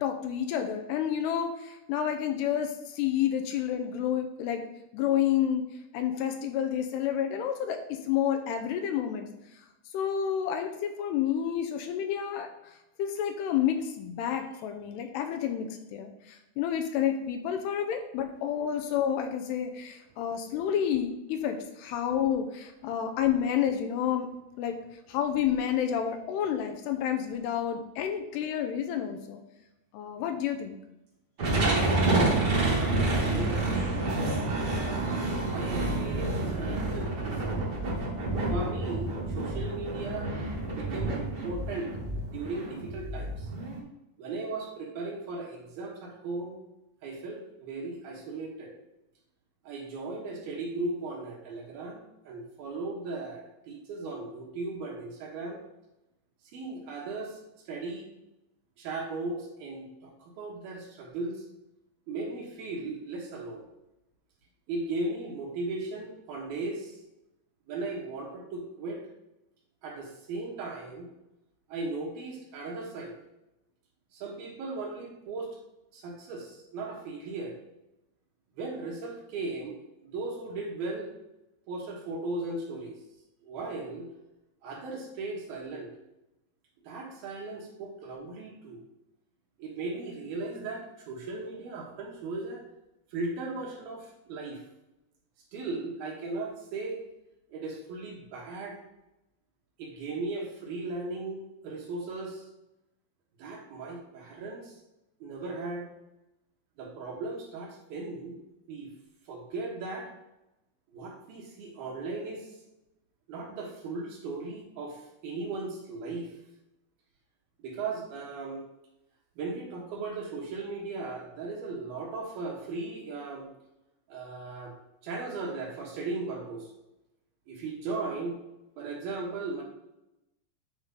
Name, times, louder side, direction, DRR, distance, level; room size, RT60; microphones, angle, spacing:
voice 1, 0.0-4.6 4.9-5.7 5.9-9.3 9.9-12.7 13.0-24.3 24.6-24.8 25.1-29.4 29.9-30.8, left 9 dB, 80° left, 5 dB, 2.7 m, -29 dB
sound 1, 31.4-43.8, right 2 dB, 45° right, 1.4 m, -29 dB
voice 2, 31.4-33.8 34.5-37.6 38.5-40.3 40.7-41.9 42.2-43.5 44.2-46.6 47.0-48.7 49.6-55.6 56.5-57.4 57.7-58.1 58.8-61.4 62.1-63.7 64.7-67.0 67.7-69.0 69.8-71.1 71.7-73.1 74.1-75.6 75.9-77.5 78.6-81.1 81.7-82.9 83.4-84.1 84.6-85.9 86.8-88.8 89.6-92.6 93.1-94.6 95.5-97.0 97.5-98.8 99.8-102.5 103.4-104.7 105.2-105.9 106.8-108.4 108.7-108.9 109.3-110.1 110.9-112.6 113.3-116.3 117.6-118.6 119.4-123.5 124.1-124.7 125.0-126.7 127.5-128.4 128.8-129.6, right 3 dB, 65° right, -1 dB, 2.8 m, -37 dB
9.7 x 4.9 x 3.7 m, 0.91 s
omnidirectional pair, 5.0 m